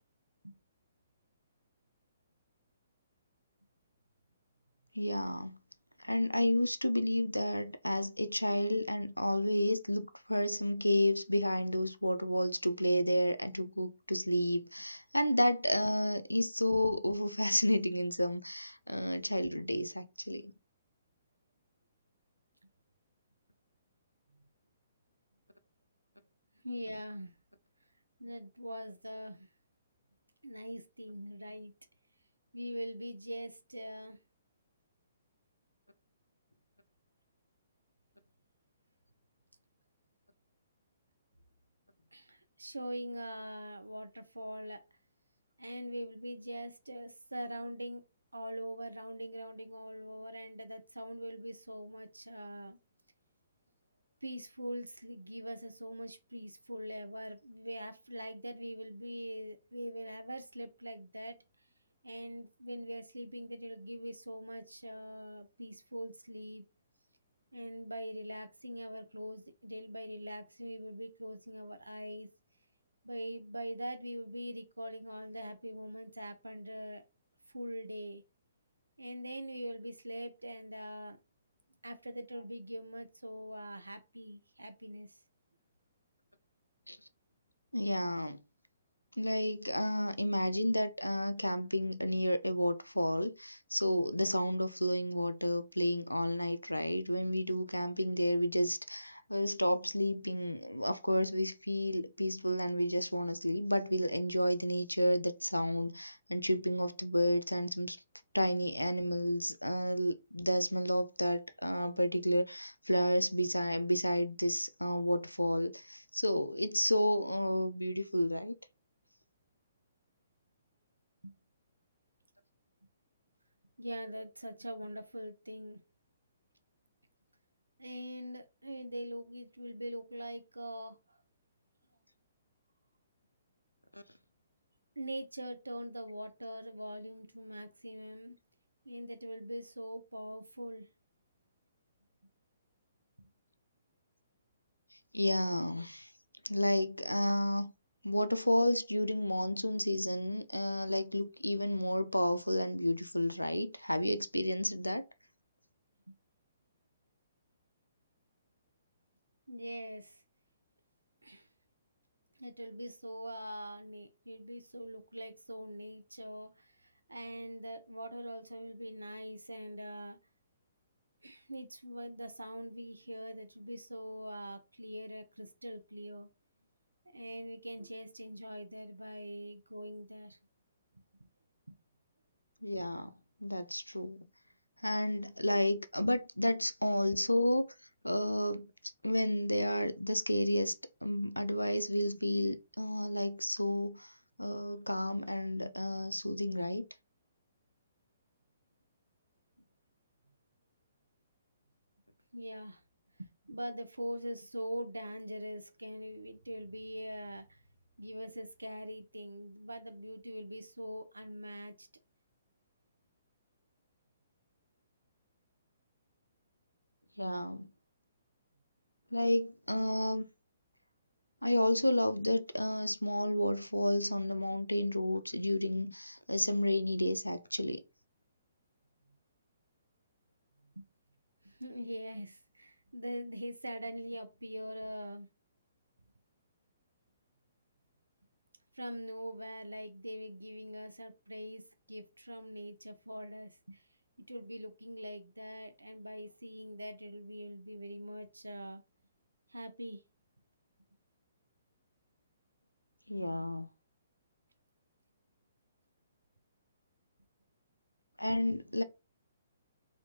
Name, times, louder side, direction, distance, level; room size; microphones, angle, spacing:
voice 1, 5.0-5.6 6.0-20.5 86.9-87.0 87.7-88.4 89.2-108.0 108.3-118.5 145.1-146.1 146.4-147.7 148.0-155.0 182.6-183.1 183.4-184.2 184.8-187.7 188.0-188.7 189.0-190.7 191.0-194.1 194.4-196.9 217.2-217.7 219.1-220.3 221.4-227.8 253.1-253.7 258.2-258.8, left 1 dB, 90° left, 0.4 m, -31 dB
voice 2, 26.6-27.3 28.2-29.5 30.4-31.7 32.5-34.2 42.1-44.8 45.6-48.0 48.3-52.8 54.2-61.4 62.0-66.6 67.5-72.3 73.0-77.0 77.5-78.2 79.0-81.2 81.8-85.1 121.2-121.3 123.8-125.8 127.8-131.0 135.0-138.3 138.9-140.9 156.1-156.2 159.5-160.2 161.2-161.5 162.4-170.2 171.2-176.3 177.1-180.4 181.7-181.8 202.3-202.8 203.2-207.6 208.0-211.9 230.8-230.9 231.4-235.3 238.7-241.6 241.9-243.8 244.3-248.8 249.5-250.0, equal, 80° right, 0.6 m, -43 dB
4.2 x 2.5 x 2.9 m
figure-of-eight pair, 125°, 0 cm